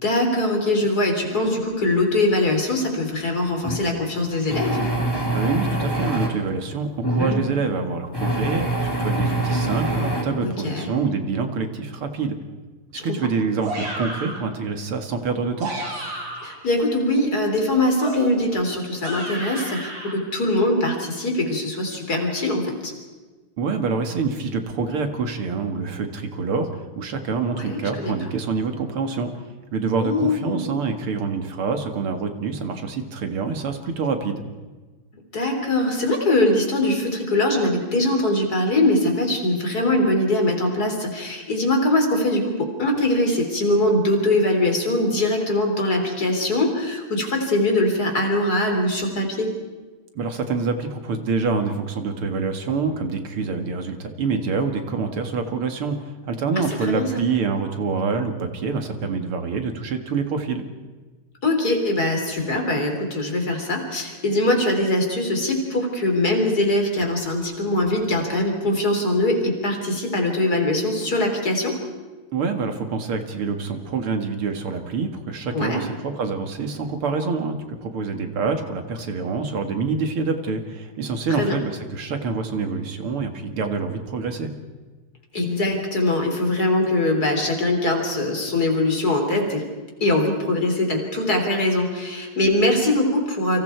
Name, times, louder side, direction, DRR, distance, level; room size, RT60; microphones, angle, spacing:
voice 1, 0.0-4.8 10.4-10.9 12.9-13.2 16.4-22.9 27.5-28.1 30.0-30.6 35.3-49.5 56.6-57.1 61.4-71.8 75.5-75.8 81.4-81.6 85.3-89.6 90.0-93.6, left 1 dB, 45° left, 3 dB, 4.2 m, -22 dB
sound 1, 3.6-3.8 4.5-6.3 7.0-7.4 8.1-10.2, right 1 dB, 10° left, 3.6 m, -24 dB
voice 2, 5.3-12.4 12.9-15.7 23.6-29.3 29.7-34.4 50.2-60.7 72.3-84.5, right 4 dB, 80° right, 6 dB, 2.8 m, -26 dB
sound 2, 13.6-14.5 15.4-16.6 18.0-20.1, right 1 dB, 60° right, 4.8 m, -32 dB
29.0 x 25.5 x 4.6 m, 1.3 s
omnidirectional pair, 2.4 m